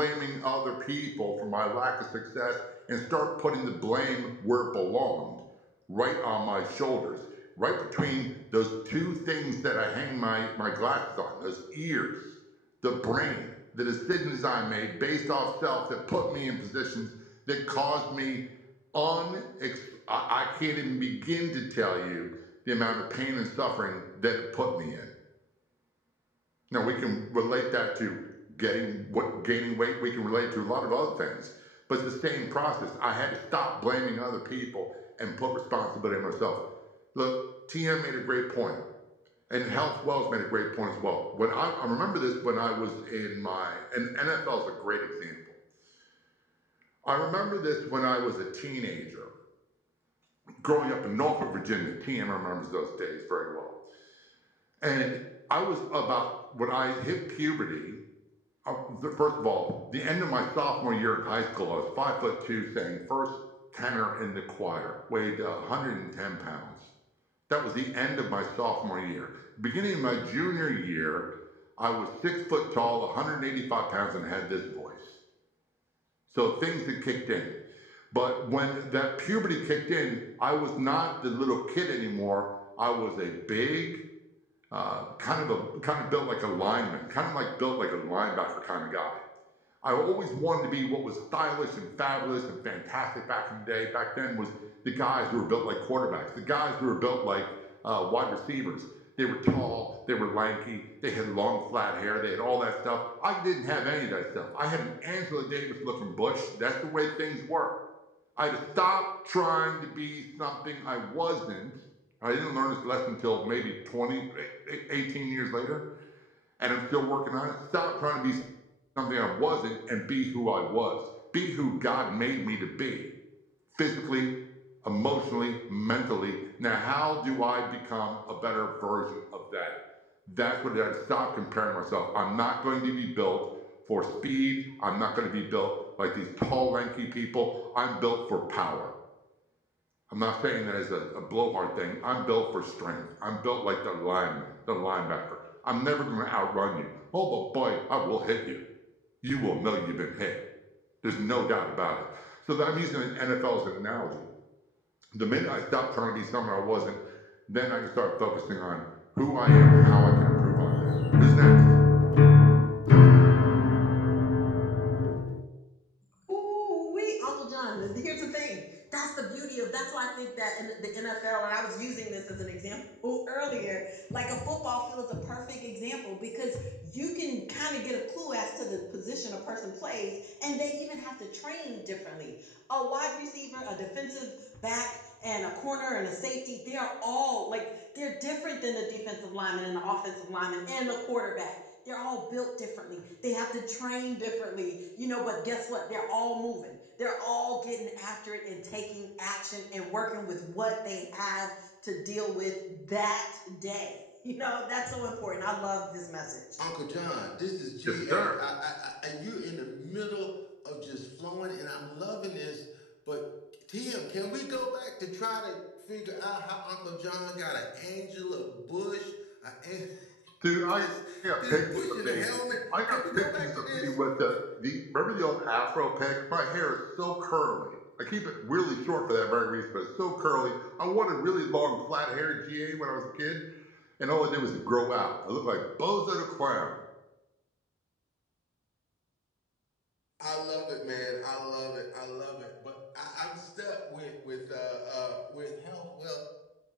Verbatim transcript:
blaming other people for my lack of success and start putting the blame where it belonged, right on my shoulders, right between those two things that I hang my, my glasses on, those ears, the brain, the decisions I made based off self that put me in positions that caused me unex- I, I can't even begin to tell you the amount of pain and suffering that it put me in. Now, we can relate that to getting what, gaining weight. We can relate to a lot of other things. But it's the same process. I had to stop blaming other people and put responsibility on myself. Look, T M made a great point. And Health Wells made a great point as well. When I, I remember this when I was in my, and N F L is a great example. I remember this when I was a teenager, growing up in Norfolk, Virginia. T M remembers those days very well. And I was about, when I hit puberty, uh, first of all, the end of my sophomore year in high school, I was five foot two, sang first tenor in the choir, weighed one hundred ten pounds. That was the end of my sophomore year. Beginning of my junior year, I was six foot tall, one hundred eighty-five pounds, and had this voice. So things had kicked in. But when that puberty kicked in, I was not the little kid anymore. I was a big, uh, kind of a kind of built like a lineman, kind of like built like a linebacker kind of guy. I always wanted to be what was stylish and fabulous and fantastic back in the day. Back then was the guys who were built like quarterbacks, the guys who were built like uh, wide receivers. They were tall, they were lanky, they had long flat hair, they had all that stuff. I didn't have any of that stuff. I had an Angela Davis looking bush. That's the way things were. I had to stop trying to be something I wasn't. I didn't learn this lesson until maybe twenty, eighteen years later, and I'm still working on it. Stop trying to be something I wasn't and be who I was. Be who God made me to be, physically, emotionally, mentally. Now, how do I become a better version of that? That's what I had to stop comparing myself. I'm not going to be built for speed. I'm not going to be built like these tall, lanky people. I'm built for power. I'm not saying that as a, a blowhard thing. I'm built for strength. I'm built like the lineman, the linebacker. I'm never going to outrun you. Oh, but boy, I will hit you. You will know you've been hit. There's no doubt about it. So I'm using an N F L as an analogy. The minute I stopped trying to be someone I wasn't, then I can start focusing on who I am and how I can improve on this. Who's next? Ooh, wee, Uncle John. Here's the thing. That's the beauty of, that's why I think that in the N F L, and I was using this as an example earlier, like a football field is a perfect example because you can kind of get a clue as to the position a person plays, and they even have to train differently. A wide receiver, a defensive back, and a corner and a safety, they are all like, they're different than the defensive lineman and the offensive lineman and the quarterback. They're all built differently. They have to train differently, you know, but guess what? They're all moving. They're all getting after it and taking action and working with what they have to deal with that day. You know, that's so important. I love this message. Uncle John, this is G. Yes, sir. I, I, I, you're in the middle of just flowing, and I'm loving this. But, Tim, can we go back to try to figure out how Uncle John got an Angela Bush? An, Dude, I got pictures of me. I got pictures of me with the, the, remember the old Afro pick? My hair is so curly. I keep it really short for that very reason, but it's so curly. I wanted really long, flat hair G A when I was a kid, and all I did was grow out. I looked like Bozo the Clown. I love it, man. I love it. I love it. But I, I'm stuck with with uh, uh, with health. Well,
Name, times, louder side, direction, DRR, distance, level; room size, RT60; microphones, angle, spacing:
voice 1, 0.0-2.6 2.9-5.4 5.9-7.2 7.6-12.3 12.8-17.1 17.5-18.4 18.9-22.3 22.7-25.1 26.7-28.2 28.6-34.9 35.2-36.6 37.2-37.4 37.7-38.8 39.5-45.4 47.0-49.3 50.6-53.7 54.8-55.2 55.5-58.0 58.6-63.4 63.7-66.7 67.5-71.2 71.8-75.2 76.3-82.5 82.8-84.0 84.7-89.2 89.8-94.5 94.8-97.5 97.8-98.8 99.2-107.7 108.4-111.7 112.2-115.8 116.6-118.4 119.0-121.1 121.3-123.1 123.7-124.3 124.8-129.7 130.3-133.4 133.9-138.9 140.1-145.4 145.6-148.6 149.2-150.4 151.0-154.3 155.1-157.2 157.5-158.8 159.2-161.6 207.9-208.3 220.4-220.9 221.2-221.7 222.0-222.2 222.7-223.5 223.8-227.7 228.0-233.4 234.0-236.7, right 1 dB, 10° right, 2 dB, 0.6 m, -31 dB
Piano, 159.5-165.4, left 4 dB, 80° left, 0.4 m, -18 dB
voice 2, 166.3-184.9 185.2-191.5 191.8-204.0 204.2-206.4, left 1 dB, 15° left, -2 dB, 1.4 m, -35 dB
voice 3, 206.6-210.3 210.6-213.2 213.7-215.6 215.9-220.1 220.7-222.6 222.9-223.9 240.2-246.2, left 2 dB, 60° left, 3 dB, 1.0 m, -37 dB
9.0 x 3.2 x 4.8 m, 0.97 s
head